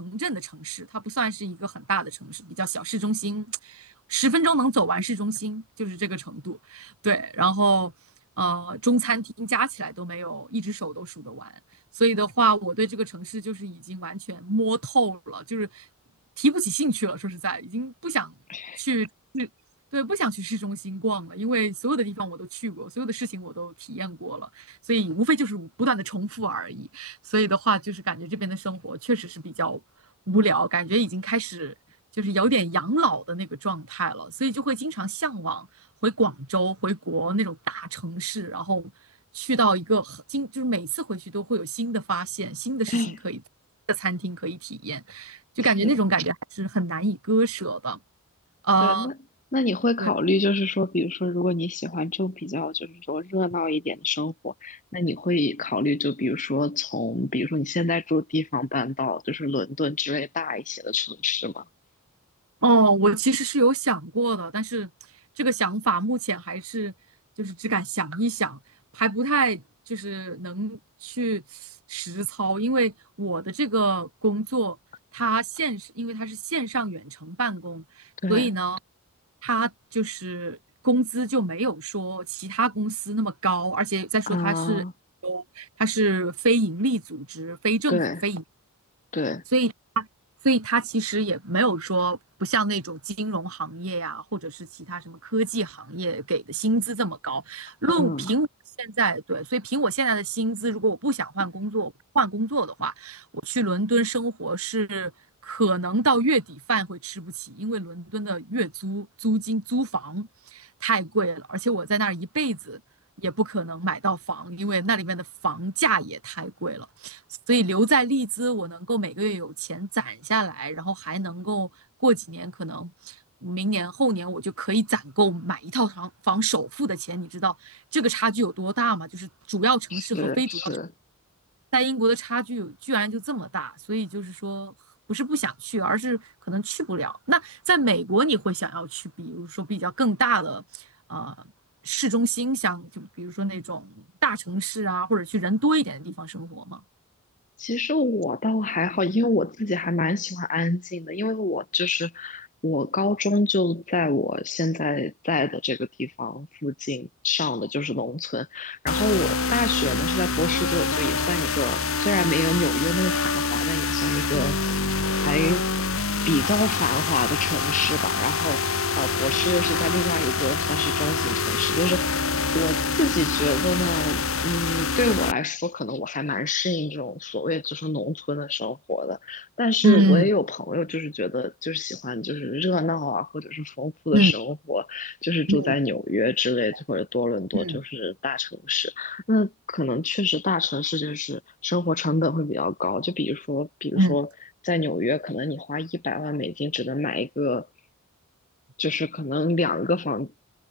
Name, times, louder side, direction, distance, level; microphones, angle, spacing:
voice 1, 0.0-3.8 4.1-7.9 8.4-11.5 12.0-15.8 16.4-18.3 18.8-19.1 19.3-19.5 19.9-29.8 30.3-31.7 32.2-35.7 36.0-38.9 39.3-43.4 43.9-48.0 48.6-49.1 50.0-50.1 62.6-64.9 65.4-66.9 67.4-68.6 68.9-69.6 69.9-71.4 71.9-72.9 73.2-74.8 75.1-77.8 78.3-78.8 79.4-80.6 80.8-84.8 85.2-88.4 89.5-90.1 90.4-98.5 98.8-105.1 105.4-110.3 110.5-112.8 113.2-117.2 117.5-121.7 122.0-123.1 123.4-130.6 131.7-134.7 135.1-136.2 136.5-140.6 141.1-141.4 141.8-143.9 144.2-146.8 179.8-180.3 184.1-184.3 185.5-185.7 187.5-187.8 194.0-194.2, right 3 dB, 80° right, 5.9 m, -25 dB
voice 2, 18.5-18.8 42.9-43.1 45.6-45.9 48.8-49.1 49.5-61.6 78.2-78.5 84.3-84.9 87.9-88.2 89.1-89.4 97.9-98.3 129.9-130.9 147.6-164.6 165.2-172.1 172.5-194.3 194.6-197.7 198.8-200.4, left 3 dB, 35° left, 2.4 m, -26 dB
sound 1, 158.9-175.3, left 4 dB, 65° left, 3.8 m, -25 dB
head